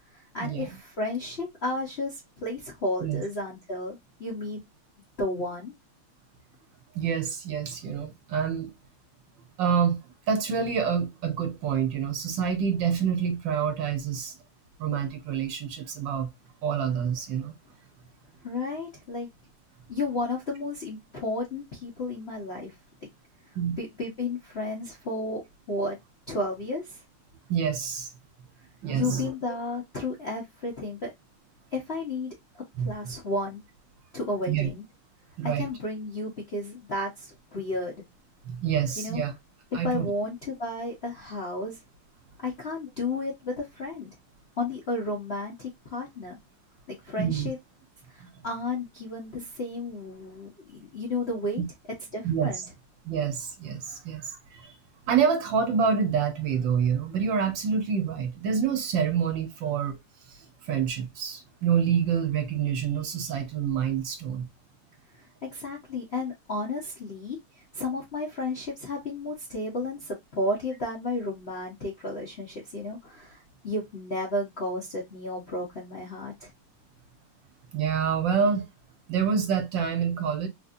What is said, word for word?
And if Yeah. friendship are just Yes. placeholders until you meet the one, Yes, yes, you know. And um, that's really a, a good point. You know, society definitely prioritizes romantic relationships above all others, you know. right? Like, you're one of the most important people in my life. Like, we, we've been friends for what, twelve years? Yes, You've yes. been there through everything, but if I need a plus one to a Yeah, wedding, I can right. bring you because that's weird. You Yes, know, yeah. if I I totally. want to buy a house, I can't do it with a friend, only a romantic partner. Like friendships aren't given the same, you know, the weight, it's Yes, different. yes, yes, yes. I never thought about it that way though, you know, but you're absolutely right. There's no ceremony for friendships, no legal recognition, no societal milestone. Exactly. And honestly, some of my friendships have been more stable and supportive than my romantic relationships, you know. You've never ghosted me or broken my heart. Yeah, well, there was that time in college.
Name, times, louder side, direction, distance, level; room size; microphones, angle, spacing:
voice 1, 0.1-4.6 5.2-5.7 18.4-19.3 19.9-22.7 23.8-25.4 25.7-26.0 26.3-27.0 28.9-31.1 31.7-32.3 32.8-33.6 34.1-34.8 35.4-38.0 39.0-39.2 39.7-41.8 42.4-44.1 44.6-46.4 47.0-47.6 48.1-51.6 52.1-52.6 65.5-67.4 67.7-76.5, left 2 dB, 50° left, 0.7 m, -32 dB
voice 2, 6.9-8.7 9.6-10.0 10.3-14.3 14.8-16.3 16.6-17.5 23.5-23.8 27.5-28.1 28.8-29.3 32.8-33.1 34.5-34.7 35.4-35.7 38.5-39.3 39.7-40.1 47.2-47.5 48.2-48.3 52.2-52.7 53.0-54.7 55.1-60.0 60.6-64.5 77.7-78.7 79.1-80.5, right 7 dB, 65° right, 1.3 m, -27 dB
4.0 x 2.6 x 2.4 m
omnidirectional pair, 2.4 m